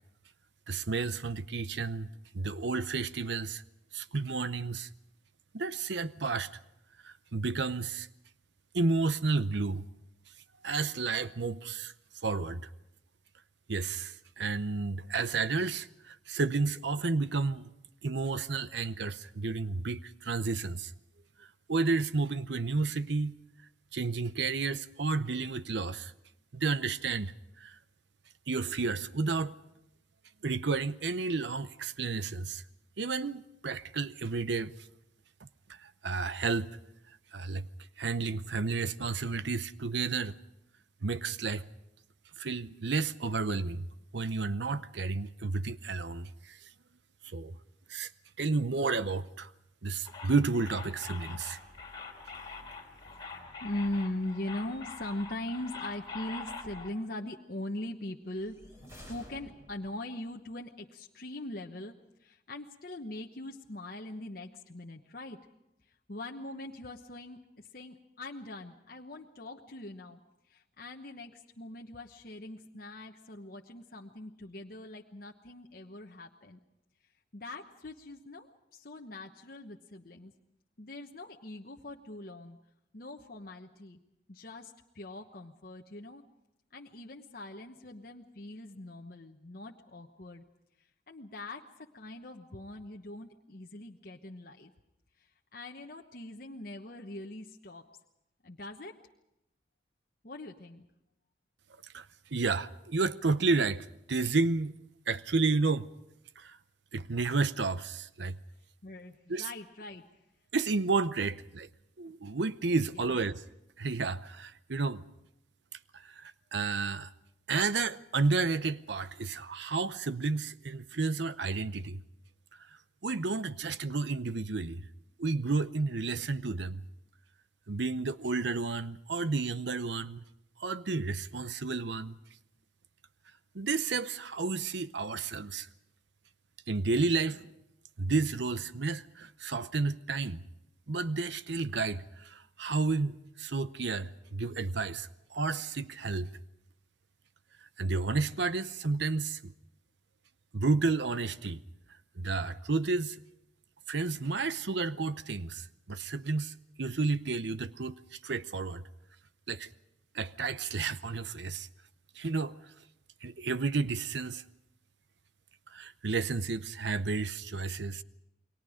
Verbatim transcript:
The smells from the kitchen, the old festivals, school mornings, that shared past becomes emotional glue as life moves forward. Yes, and as adults, siblings often become emotional anchors during big transitions. Whether it's moving to a new city, changing careers, or dealing with loss, they understand your fears without requiring any long explanations. Even practical everyday uh, help, uh, like handling family responsibilities together, makes life feel less overwhelming when you are not carrying everything alone. So, s- tell me more about this beautiful topic, siblings. Mm, you know, sometimes I feel siblings are the only people who can annoy you to an extreme level and still make you smile in the next minute, right? One moment you are saying, saying, I'm done, I won't talk to you now. And the next moment you are sharing snacks or watching something together like nothing ever happened. That switch is no so natural with siblings. There's no ego for too long, no formality, just pure comfort, you know. And even silence with them feels normal, not awkward. And that's a kind of bond you don't easily get in life. And you know, teasing never really stops. Does it? What do you think? Yeah, you are totally right. Teasing, actually, you know, it never stops. Like, R- it's Right, right. it's inborn trait. Like, we tease always. Yeah, you know, another underrated part is how siblings influence our identity. We don't just grow individually, we grow in relation to them. Being the older one, or the younger one, or the responsible one, this shapes how we see ourselves. In daily life, these roles may soften with time, but they still guide how we show care, give advice, or seek help. And the honest part is sometimes brutal honesty. The truth is, friends might sugarcoat things, but siblings usually tell you the truth straightforward, like a tight slap on your face. You know, in everyday decisions, relationships, habits, choices.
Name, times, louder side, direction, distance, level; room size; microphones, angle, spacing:
voice 1, 0.7-2.1 2.3-3.6 3.9-4.9 5.5-6.5 7.0-8.1 8.7-9.9 10.6-11.9 12.2-12.7 13.7-17.7 18.0-20.9 21.7-23.4 23.9-26.1 26.5-27.8 28.5-29.5 30.4-32.6 33.0-34.7 35.7-36.8 37.3-37.7 38.0-40.3 41.0-41.7 42.4-43.9 44.1-46.6 47.2-47.6 47.9-48.1 48.4-49.5 49.8-51.6 101.9-102.1 102.3-104.7 105.1-105.9 106.4-106.6 106.9-108.4 109.3-109.5 110.5-111.7 112.0-113.4 113.8-115.0 115.9-117.1 117.5-122.0 123.0-124.9 125.2-126.8 127.7-130.2 130.6-132.2 133.5-135.7 136.7-137.5 138.0-140.4 140.9-146.3 147.8-149.5 150.5-151.6 152.2-153.2 153.9-158.8 159.5-159.7 160.1-161.7 162.2-162.6 163.2-164.4 165.7-168.0, right 4 dB, 70° right, 0.7 m, -31 dB
sound 1, 50.1-56.9, left 4 dB, 25° left, 3.0 m, -44 dB
voice 2, 53.6-58.6 59.0-61.9 62.2-65.4 65.8-70.2 70.5-76.6 77.3-80.3 80.8-82.6 82.9-84.0 84.3-86.2 86.7-90.4 90.8-94.7 95.2-97.8 98.4-98.9 100.2-100.9 108.8-110.0 111.2-111.3 112.7-113.1, left 1 dB, 50° left, 1.1 m, -41 dB
sound 2, 58.3-60.1, equal, 15° right, 6.4 m, -51 dB
29.5 x 22.5 x 5.0 m
head